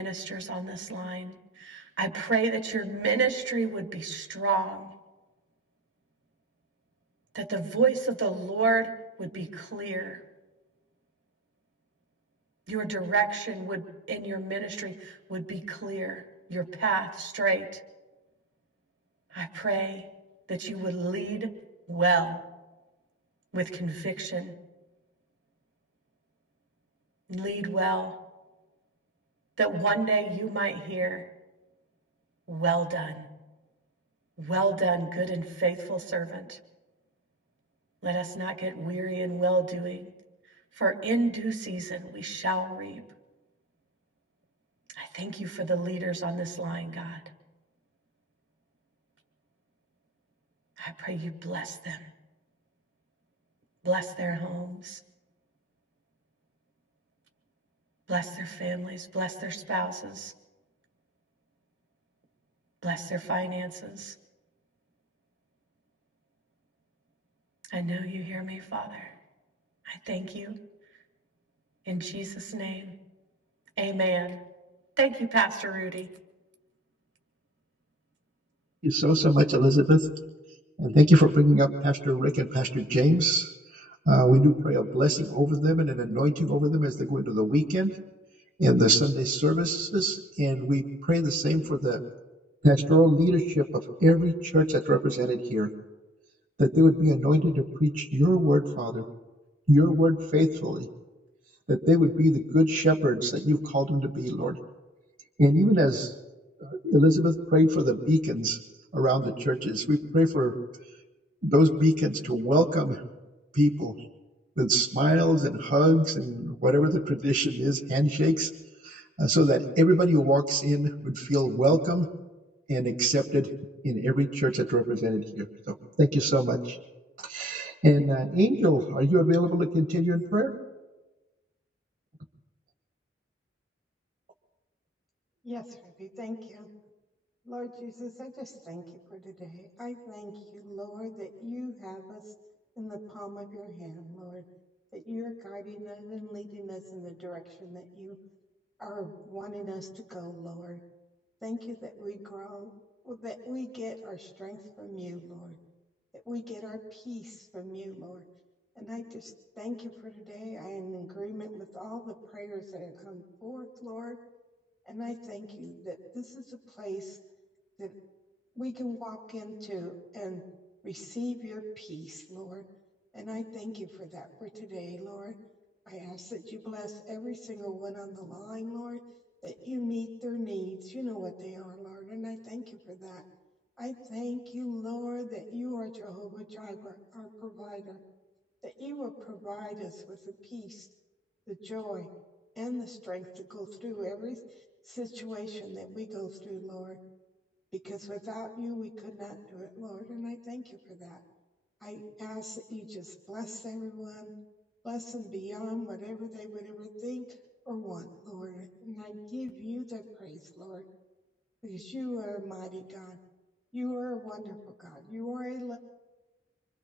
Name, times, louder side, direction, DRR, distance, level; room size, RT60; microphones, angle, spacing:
voice 1, 0.0-4.9 7.3-8.9 9.2-10.2 12.7-16.2 16.5-17.7 19.3-20.0 20.5-21.5 21.9-22.4 23.5-24.5 27.3-28.1 29.6-31.3 32.5-33.3 34.4-36.6 38.0-40.1 40.8-43.0 45.0-47.2 50.8-52.0 53.8-55.0 58.1-60.3 62.8-64.1 67.7-69.1 69.8-70.6 71.9-72.9 73.8-74.4 75.0-76.1, right 3 dB, 85° right, 5 dB, 1.5 m, -30 dB
voice 2, 78.8-80.1 80.8-88.0 88.6-92.0 92.6-93.6 94.0-95.7 96.6-99.0 99.7-100.9 101.7-104.6 105.4-106.1 106.6-108.6 108.9-110.5 111.4-113.0 113.5-113.9 114.6-118.5 118.8-122.1 122.7-123.5 123.8-126.8 127.2-130.5, equal, 45° right, 2 dB, 1.1 m, -23 dB
voice 3, 135.4-136.7 137.4-142.2 142.8-144.4 144.9-148.2 148.8-150.8 151.4-152.7 153.0-155.6 156.1-158.2 158.7-164.2 164.8-167.2 167.8-167.9 168.5-170.4 170.8-172.6 173.1-175.3 175.9-179.0 179.4-183.2 183.8-188.0 188.6-190.9 191.5-192.1 192.5-197.0 197.7-201.2 201.8-204.3 204.8-207.4 207.6-210.8 211.6-213.2 213.7-215.8, left 1 dB, ahead, -1 dB, 1.7 m, -41 dB
26.0 x 24.5 x 2.3 m, 1.2 s
head